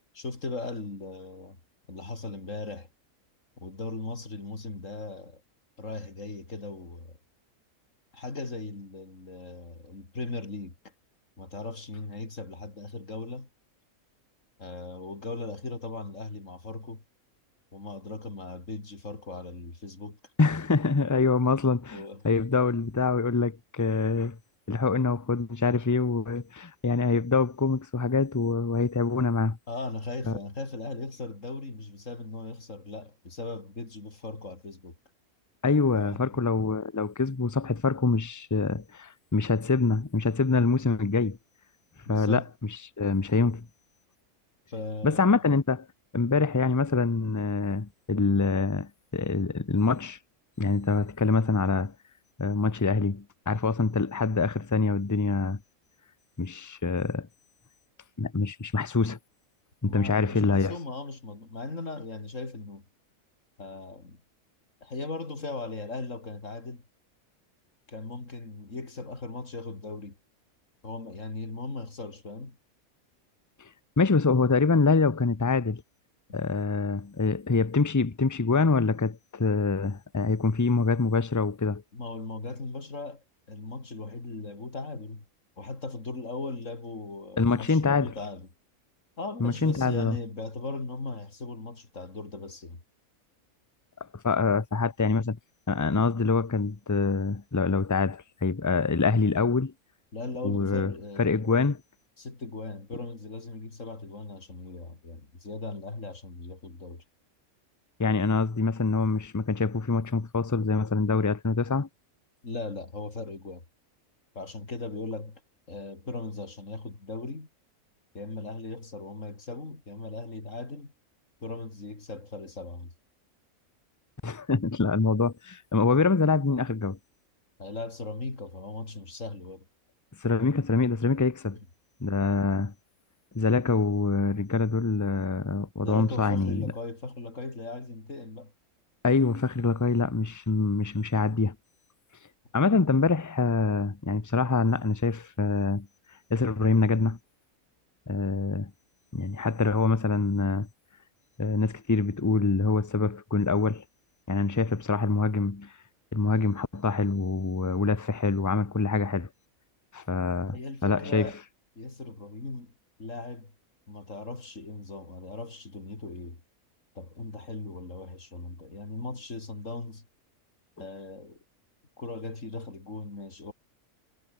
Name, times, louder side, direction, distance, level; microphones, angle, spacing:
voice 1, 0.1-1.6 1.9-2.9 3.6-5.4 5.8-7.2 8.1-10.7 11.4-13.5 14.6-17.0 17.7-20.2 21.9-22.3 29.7-35.0 36.0-36.2 42.1-42.5 44.7-45.5 59.9-62.8 63.6-64.2 64.8-66.8 67.9-70.2 70.8-72.6 81.9-85.2 85.6-88.5 89.2-92.8 100.1-101.6 102.2-107.0 112.4-113.6 114.3-115.4 115.7-117.5 118.1-120.9 121.4-122.9 127.6-129.7 135.8-138.5 160.5-161.4 161.8-162.7 163.0-163.5 163.9-166.4 167.0-170.1 170.8-171.4 172.0-173.5, left 3 dB, 60° left, 4.1 m, -38 dB
voice 2, 20.4-24.4 24.7-29.6 30.3-30.4 35.6-41.4 42.1-42.4 43.0-43.7 45.0-45.9 46.1-50.2 50.6-51.9 52.4-55.6 56.4-57.3 58.2-59.2 59.8-60.8 74.0-75.8 76.3-81.8 87.4-88.1 89.4-90.2 94.2-95.4 95.7-99.7 100.4-100.9 101.2-101.8 108.0-111.9 124.2-127.0 130.2-131.6 132.0-132.7 133.3-136.6 139.0-141.5 142.5-145.9 146.3-147.2 148.1-148.7 149.1-150.7 151.4-153.8 154.3-155.7 156.1-159.3 159.9-161.3, left 4 dB, 15° left, 0.7 m, -25 dB
omnidirectional pair, 1.5 m